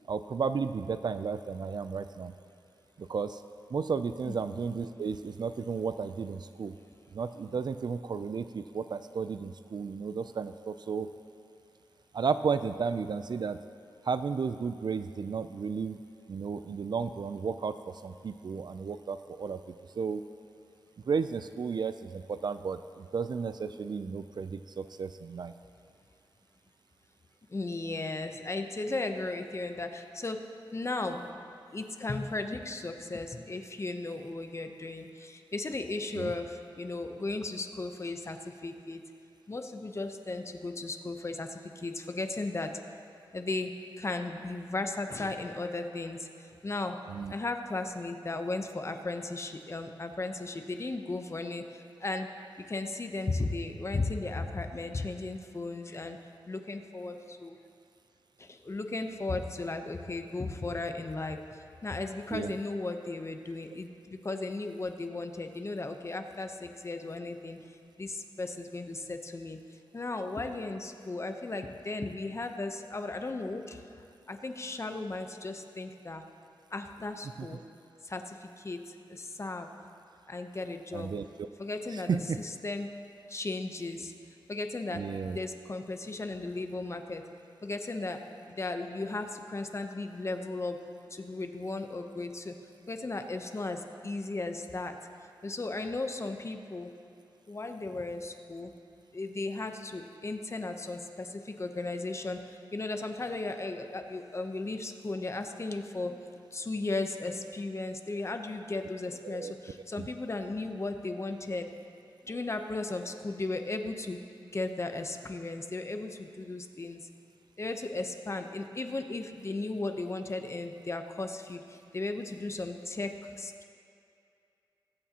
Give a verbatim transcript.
I'll probably be better in life than I am right now. Because most of the things I'm doing these days is not even what I did in school. It's not, it doesn't even correlate with what I studied in school, you know, those kind of stuff. So at that point in time, you can see that having those good grades did not really, you know, in the long run, work out for some people and it worked out for other people. So grades in school, yes, is important, but it doesn't necessarily, you know, predict success in life. Yes, I totally agree with you on that. So now it can predict success if you know what you're doing. You see the issue of you know going to school for a certificate. Most people just tend to go to school for a certificate, forgetting that they can be versatile in other things. Now, I have classmates that went for apprenticeship. Um, apprenticeship. They didn't go for any, and you can see them today renting their apartment, changing phones, and looking forward to looking forward to like okay go further in life. Now it's because Yeah. they know what they were doing, it because they knew what they wanted. They know that okay after six years or anything this person is going to settle me. Now while you're in school I feel like then we have this i, would, I don't know, I think shallow minds just think that after school certificate serve and get a And job, then, forgetting that the system changes, forgetting that yeah, there's competition in the labor market, forgetting that that you have to constantly level up to grade one or grade two, forgetting that it's not as easy as that. And so I know some people while they were in school eh, they had to intern at some specific organization. You know that sometimes when you're, uh, uh, you, um, you leave school and they're asking you for two years experience. They, how do you get those experience? So some people that knew what they wanted during that process of school, they were able to get that experience. They were able to do those things. They were able to expand. And even if they knew what they wanted in their course field, they were able to do some tech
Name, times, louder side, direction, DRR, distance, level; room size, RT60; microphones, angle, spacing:
voice 1, 0.1-2.3 3.0-3.4 3.7-6.7 7.1-11.1 12.1-13.6 14.0-16.0 16.3-17.8 18.0-20.2 21.1-25.5 36.2-36.3 47.1-47.3 62.3-62.5 80.9-81.5 81.9-82.4 84.9-85.4 109.2-109.5 110.0-110.1, right 5 dB, 55° right, 12 dB, 0.4 m, -33 dB
voice 2, 27.5-30.4 30.7-31.3 31.7-39.1 39.5-42.7 43.3-43.7 44.0-46.3 46.6-47.0 47.3-51.6 52.0-52.3 52.7-56.2 56.5-57.6 58.4-61.4 61.8-67.6 68.0-69.6 69.9-73.8 74.3-76.2 76.7-77.6 78.0-79.7 80.3-81.1 81.6-82.9 83.3-84.1 84.5-85.0 85.3-87.2 87.6-88.2 88.5-90.8 91.1-92.5 92.9-95.0 95.4-96.9 97.5-98.7 99.1-102.4 102.7-111.7 112.3-114.2 114.5-117.0 117.6-123.6, left 2 dB, 35° left, 6 dB, 0.7 m, -36 dB
21.5 x 8.4 x 2.9 m, 2.5 s
wide cardioid pair, 95°, 9 cm